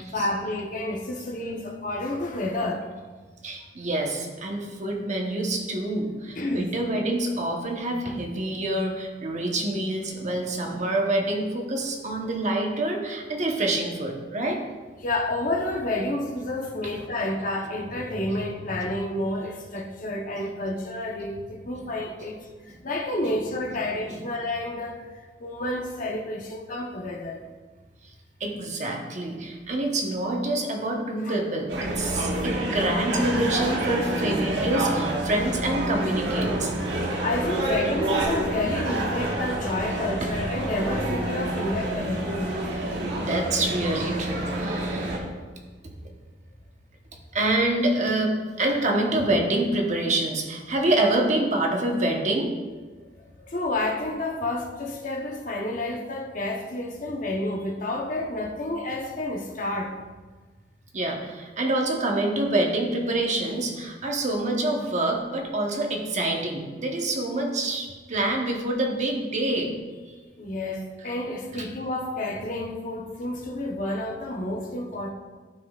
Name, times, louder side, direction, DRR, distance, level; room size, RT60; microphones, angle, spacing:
voice 1, 0.1-2.8 6.3-6.7 15.0-22.4 22.8-25.0 25.4-27.4 31.2-31.4 37.2-42.5 53.4-59.9 70.4-75.1, left 1 dB, 50° left, 1 dB, 0.9 m, -30 dB
voice 2, 3.4-14.6 16.8-16.9 24.1-24.2 28.4-36.7 40.2-40.3 42.0-42.2 43.2-45.2 45.8-45.9 47.3-52.5 60.9-69.7 71.5-71.6, right 1 dB, 45° right, 1 dB, 1.0 m, -26 dB
sound 1, 31.7-45.2, right 1 dB, 75° right, 1.4 m, -28 dB
12.0 x 5.9 x 2.4 m, 1.4 s
head